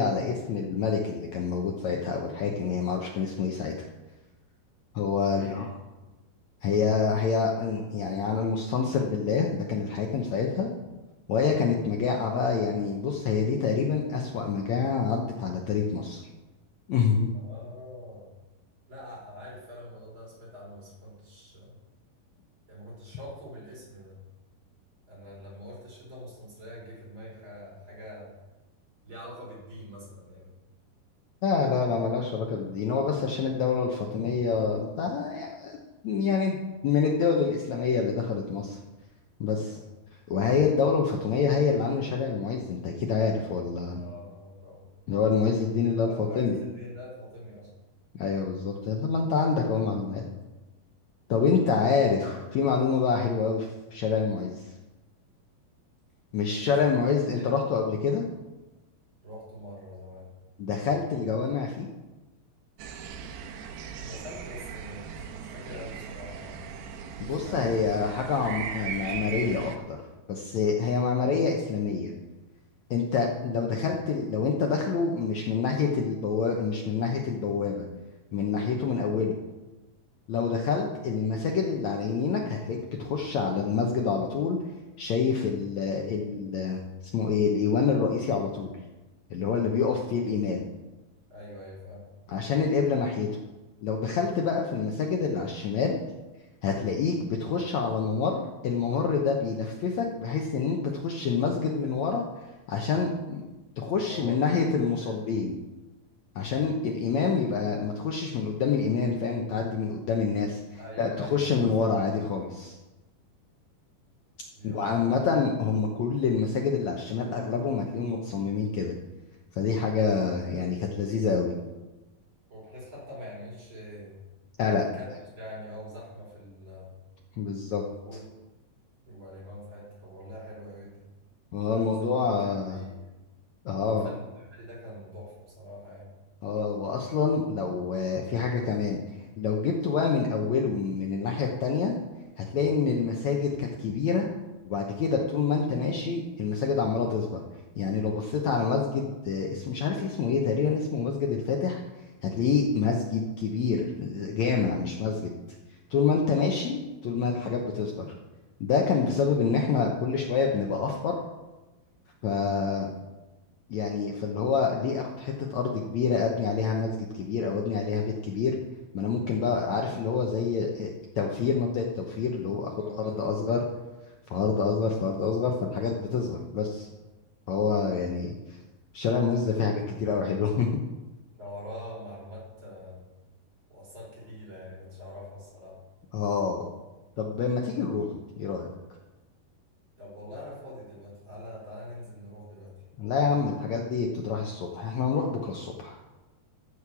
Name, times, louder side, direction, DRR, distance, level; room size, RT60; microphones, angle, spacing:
voice 1, 0.0-3.7 4.9-5.7 6.6-10.7 11.3-16.2 16.9-17.3 31.4-35.8 36.0-36.6 36.8-38.8 39.4-39.8 40.3-44.0 45.1-46.6 48.2-50.2 51.3-54.6 56.3-58.3 60.6-61.9 67.2-70.0 70.3-72.1 72.9-77.8 78.3-79.3 80.3-84.6 85.0-86.8 87.1-88.7 89.3-90.7 92.3-93.4 93.8-96.0 96.6-102.2 102.7-103.4 103.8-105.6 106.3-110.6 111.0-112.8 114.6-119.0 119.5-121.5 124.6-124.8 127.4-127.8 131.5-132.9 133.6-134.1 136.4-139.0 139.4-142.0 142.4-144.3 144.6-147.4 147.8-151.8 152.2-155.3 155.9-158.1 158.6-161.2 162.2-162.9 163.7-168.5 168.9-173.6 174.3-176.9 177.5-178.6 178.9-180.7 186.1-186.6 187.2-188.1 188.4-188.7 193.0-196.0, left 5 dB, 85° left, 1 dB, 1.5 m, -27 dB
voice 2, 5.2-5.7 6.0-6.1 17.3-18.3 18.9-21.8 22.7-24.2 25.1-28.3 29.0-30.5 39.6-39.8 43.9-44.8 46.0-47.7 51.3-51.8 56.5-56.7 57.3-57.5 59.2-60.3 64.0-66.6 67.3-67.7 89.8-89.9 91.3-92.0 104.0-104.5 105.0-105.4 110.8-111.9 114.6-115.3 122.5-124.2 124.8-126.9 127.7-128.4 129.1-131.0 131.7-132.4 132.7-133.2 133.9-136.1 172.8-173.5 181.4-183.1 183.7-185.8 190.0-192.8 193.2-193.5, left 1 dB, 30° right, -6 dB, 5.9 m, -44 dB
sound 1, 62.8-69.8, right 7 dB, 75° right, 2.6 m, -38 dB
14.5 x 6.6 x 7.2 m, 1.1 s
omnidirectional pair, 4.8 m